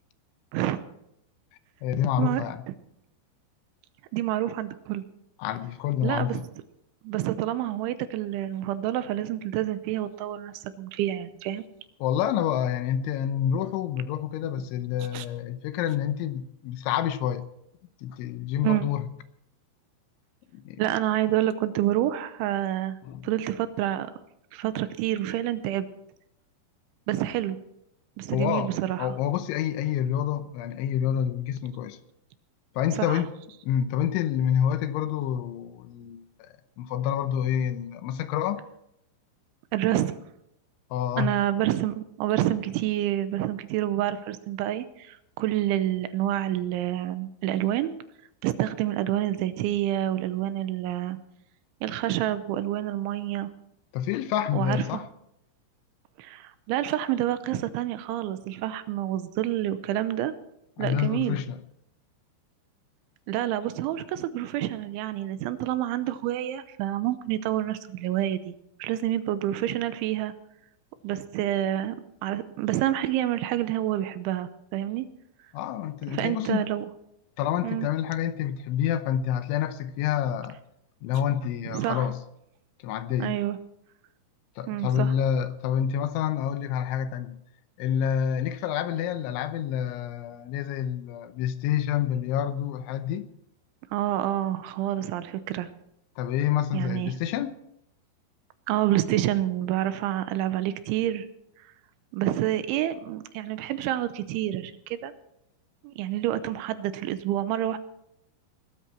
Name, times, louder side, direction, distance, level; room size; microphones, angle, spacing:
voice 1, 0.5-0.8 2.2-2.4 4.1-5.0 6.0-6.4 7.0-11.7 15.1-15.3 18.6-18.9 20.8-23.0 23.2-24.1 24.5-25.9 27.1-27.6 28.2-29.1 32.9-33.2 39.7-40.2 41.2-47.9 48.4-51.2 51.8-53.5 54.5-55.0 56.2-60.3 60.8-61.4 63.3-70.3 71.0-72.0 72.2-75.1 76.1-76.9 77.6-77.9 81.7-82.1 83.2-83.6 84.7-85.1 93.9-95.7 96.7-97.1 98.7-101.3 102.1-105.1 105.8-107.8, right 13 dB, 85° right, 3.2 m, -28 dB
voice 2, 1.8-2.6 5.4-6.4 12.0-17.5 18.0-19.1 20.5-20.8 23.1-23.3 28.3-28.7 29.0-32.0 32.8-33.3 33.6-36.5 36.8-38.6 40.9-41.3 53.9-55.0 60.8-61.6 75.5-76.7 77.4-80.6 81.0-82.2 82.8-83.3 84.6-87.4 87.8-93.3 96.2-97.6, left 9 dB, 80° left, 3.2 m, -28 dB
20.5 x 13.0 x 4.5 m
omnidirectional pair, 5.5 m